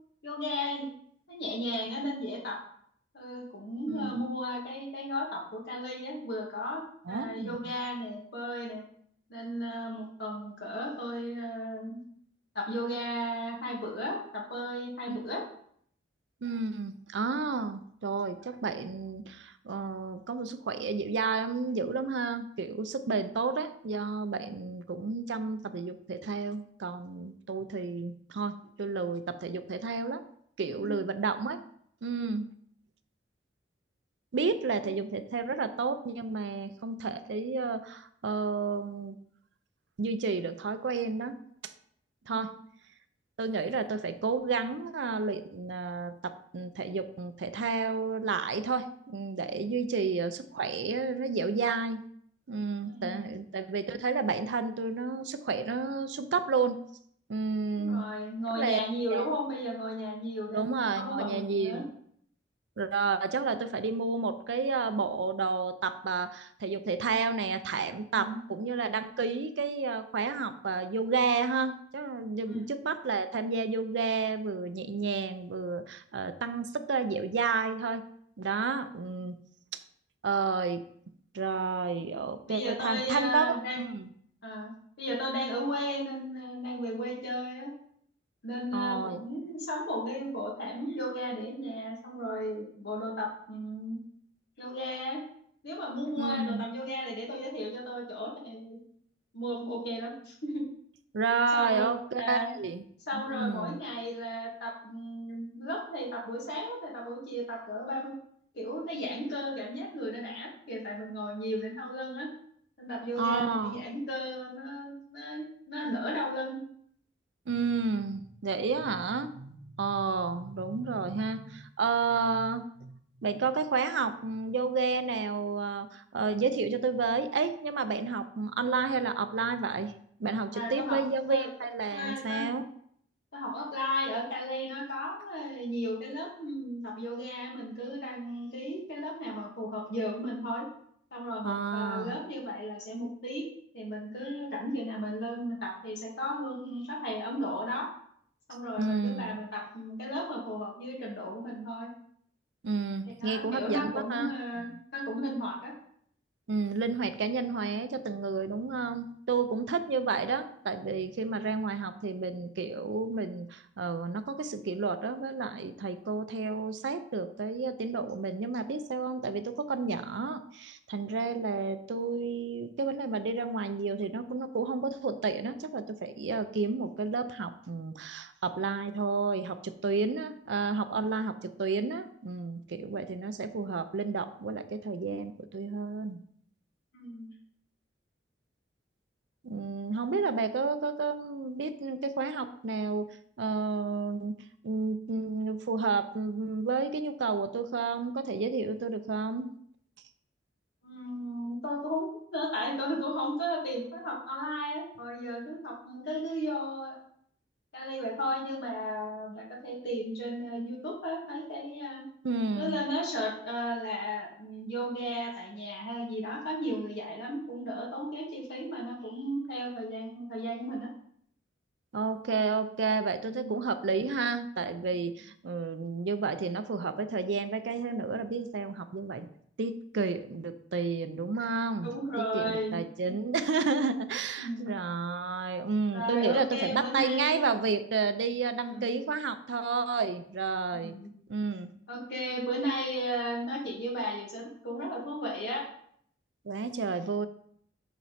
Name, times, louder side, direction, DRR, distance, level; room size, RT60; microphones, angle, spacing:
voice 1, 0.2-0.9 1.3-2.6 3.1-6.8 7.1-8.8 9.3-12.0 12.6-15.4 30.8-30.9 42.3-42.4 52.9-53.1 57.8-61.8 68.1-68.4 72.4-72.6 81.9-82.1 82.5-83.8 84.4-87.7 88.4-94.0 94.6-95.2 95.6-98.8 99.3-100.7 101.5-101.8 102.2-102.5 103.1-108.1 108.5-112.3 112.8-116.6 130.5-131.0 131.3-131.5 131.9-132.5 133.3-140.7 141.1-147.9 148.5-151.9 153.2-155.7 186.9-187.3 200.8-207.0 207.7-212.0 212.6-220.9 223.3-223.6 231.8-233.1 234.4-234.8 235.9-237.5 238.6-239.0 240.7-241.1 241.9-245.7, equal, 65° left, -1 dB, 1.8 m, -35 dB
voice 2, 3.9-4.2 7.1-7.6 15.1-15.2 16.4-30.2 30.6-31.6 32.0-32.5 34.3-39.2 40.0-41.4 41.6-41.7 42.3-42.5 43.4-52.0 52.5-56.8 57.3-58.1 58.6-58.8 59.1-59.2 60.5-61.9 62.8-78.0 78.4-79.4 80.2-80.8 81.3-84.1 88.7-89.2 96.2-96.6 101.1-102.8 103.1-103.8 113.2-113.8 117.5-122.9 123.2-129.9 130.2-132.6 141.4-142.2 148.8-149.4 152.6-154.3 156.5-186.2 189.4-193.1 193.4-194.3 194.6-199.5 212.2-212.8 221.9-229.3 229.6-231.9 232.3-240.9 241.3-241.7 246.4-247.3, right 4 dB, 80° right, 12 dB, 0.5 m, -31 dB
6.0 x 4.4 x 4.1 m, 0.64 s
head